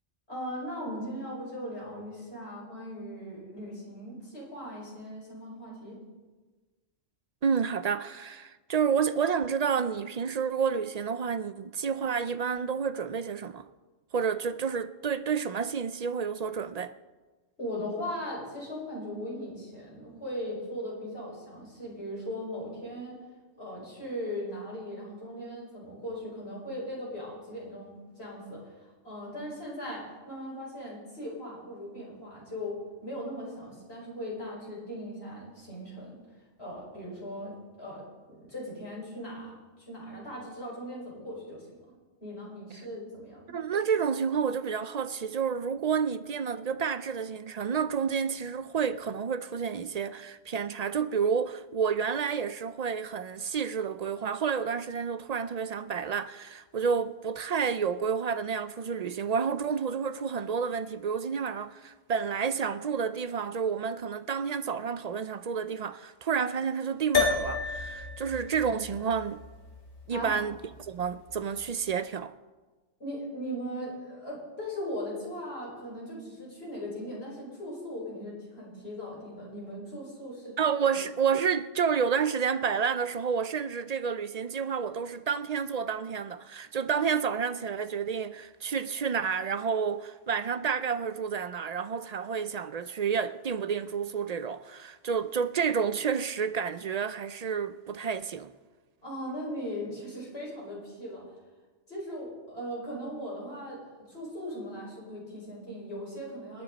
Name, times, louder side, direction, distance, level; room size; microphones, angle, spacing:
voice 1, 0.3-6.0 17.6-23.2 23.6-28.7 29.0-36.2 36.6-41.8 42.2-43.6 70.1-70.3 73.0-80.9 99.0-101.2 101.9-106.6, equal, 60° left, 5.6 m, -39 dB
voice 2, 7.4-13.7 14.1-16.9 43.5-69.4 70.1-72.3 80.6-98.5, right 6 dB, 55° right, 0.4 m, -30 dB
sound 1, 67.1-71.7, left 4 dB, 45° left, 2.5 m, -33 dB
27.0 x 9.6 x 4.0 m
omnidirectional pair, 1.2 m